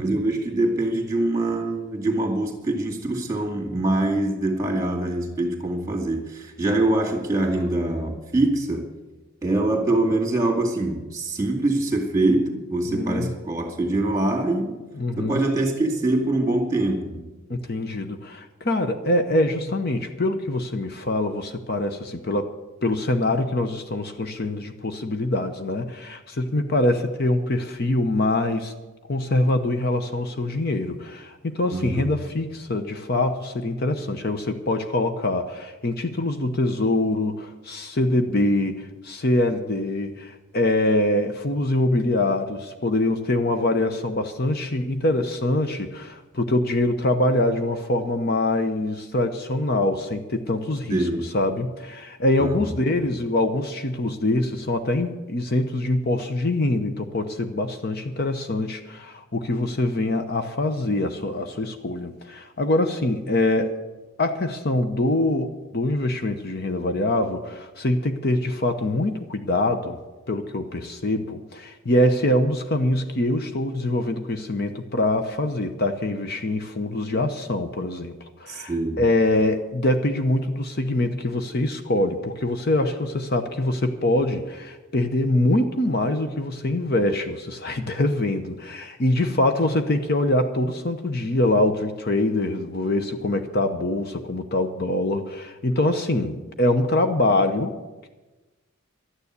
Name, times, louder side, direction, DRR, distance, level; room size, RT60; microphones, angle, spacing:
voice 1, 0.0-8.9 9.4-14.8 15.2-17.3 31.7-32.1 50.9-51.3 52.4-52.6 78.5-79.0, right 2 dB, 15° right, 1 dB, 2.2 m, -24 dB
voice 2, 12.9-13.3 15.0-15.4 17.5-22.5 22.8-28.7 29.1-51.0 51.3-63.7 64.2-70.0 70.3-97.7, left 1 dB, 50° left, 7 dB, 0.8 m, -24 dB
12.5 x 9.7 x 8.2 m, 1.2 s
head